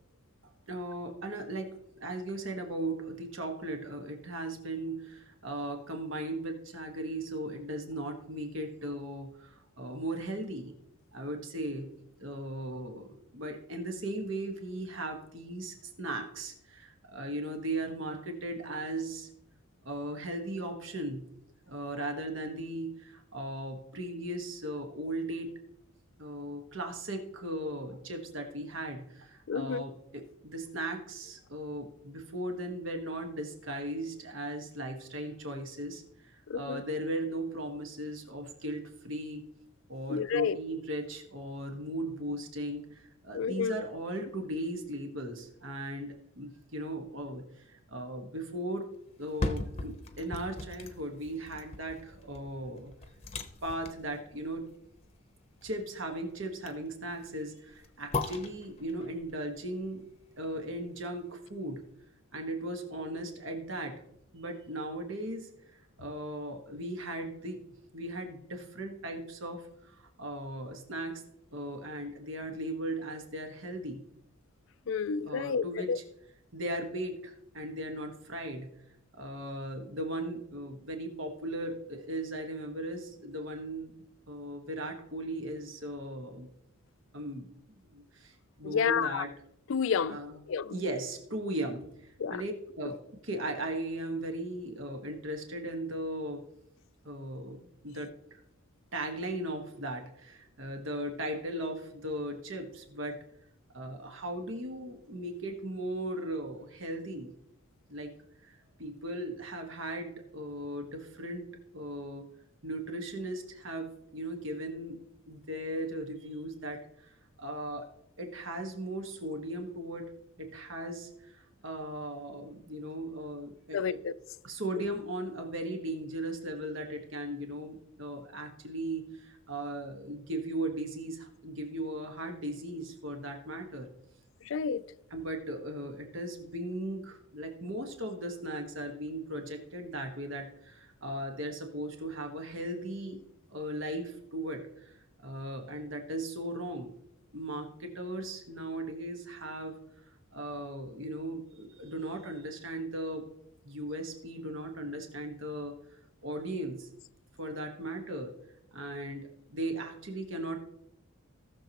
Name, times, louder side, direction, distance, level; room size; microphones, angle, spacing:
voice 1, 0.7-10.7 11.1-11.9 12.2-19.3 19.8-21.2 21.7-25.6 26.2-36.0 36.3-39.4 39.9-48.9 49.2-52.9 53.6-54.7 55.6-60.1 60.4-61.8 62.3-64.0 64.3-67.6 67.9-71.2 71.5-74.0 75.2-76.0 76.5-78.7 79.2-84.0 84.3-86.5 87.1-89.3 90.1-90.4 90.7-91.8 92.3-93.0 93.2-96.5 97.0-98.4 98.9-103.2 103.7-107.3 107.9-108.1 108.4-112.2 112.6-117.9 118.2-120.1 120.4-124.0 124.4-133.9 135.1-143.2 143.5-144.9 145.2-146.9 147.3-149.7 150.3-153.2 153.6-155.7 156.2-156.9 157.4-158.3 158.7-160.6, right 1 dB, 65° right, 1.5 m, -37 dB
voice 2, 29.5-29.8 36.5-36.8 40.1-40.6 43.3-43.9 74.9-76.0 88.6-89.2 89.7-90.2 90.5-90.7 92.2-92.4 123.7-124.1 134.5-134.8, left 6 dB, 65° left, 0.4 m, -30 dB
sound 1, 49.1-61.2 61.6-61.7, left 2 dB, 30° left, 0.8 m, -40 dB
17.5 x 6.7 x 3.0 m
head